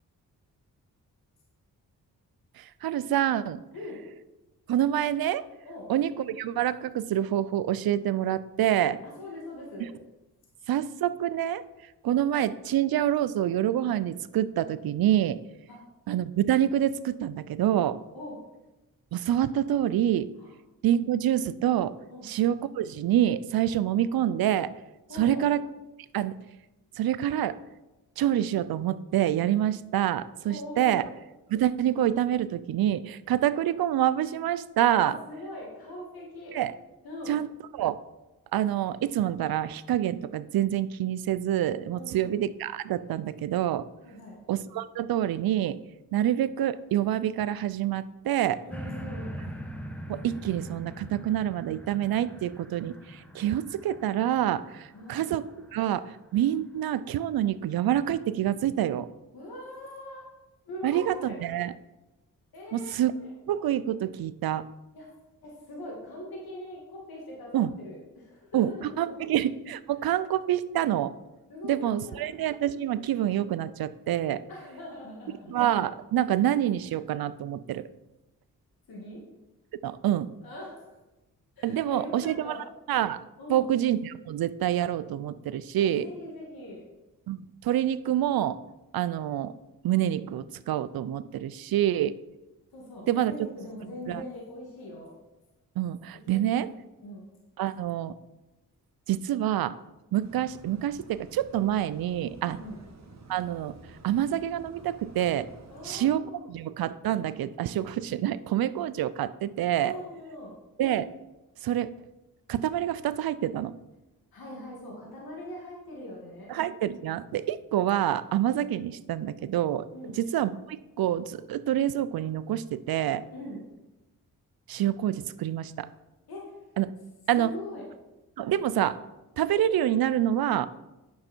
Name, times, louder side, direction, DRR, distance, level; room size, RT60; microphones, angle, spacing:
voice 1, 2.6-3.6 4.7-5.4 5.9-9.0 10.7-11.6 12.0-15.4 16.1-18.0 19.1-20.3 20.8-21.9 22.2-24.7 25.1-25.6 26.1-26.3 27.0-27.6 28.2-31.0 31.5-35.2 36.5-36.7 37.3-37.5 37.7-38.0 38.5-43.9 44.5-45.8 46.1-48.6 50.1-59.1 60.8-61.7 62.7-63.2 63.5-64.6 67.5-67.7 68.5-71.1 71.6-74.4 75.5-77.9 79.8-80.3 81.6-82.6 82.9-83.2 83.5-86.1 87.3-88.6 88.9-89.5 89.8-92.1 93.1-93.3 94.1-94.2 95.8-96.7 97.6-98.1 99.1-99.7 100.1-102.6 103.3-103.7 104.0-105.5 105.8-109.9 110.8-111.1 111.6-111.9 112.5-113.7 116.5-119.9 120.2-123.2 124.7-125.9 126.8-126.9 127.3-127.5 128.4-129.0 129.4-130.7, right 11 dB, 75° right, 16 dB, 0.5 m, -27 dB
voice 2, 9.0-9.9 15.7-15.8 18.1-18.4 20.4-20.5 22.1-22.3 25.1-25.5 30.4-31.0 34.9-36.6 37.0-37.4 41.9-42.3 44.0-44.4 48.6-49.4 54.9-55.2 59.3-60.3 60.6-61.4 62.5-63.3 64.9-65.1 65.4-69.2 70.0-70.1 71.5-72.3 74.5-75.5 78.9-79.2 80.4-80.8 81.6-82.6 83.4-83.7 85.8-86.8 92.7-95.1 96.3-96.5 97.0-97.3 102.4-102.8 105.7-106.4 109.8-110.5 114.3-116.5 119.9-120.2 123.3-123.6 126.3-126.6 127.3-127.8, left 1 dB, 75° left, -3 dB, 2.3 m, -41 dB
sound 1, 48.7-56.1 56.6-56.7, equal, 5° left, 1.4 m, -42 dB
sound 2, 100.2-106.2, right 3 dB, 45° right, 1.5 m, -50 dB
9.5 x 6.4 x 4.4 m, 1.0 s
cardioid pair, 50°, 36 cm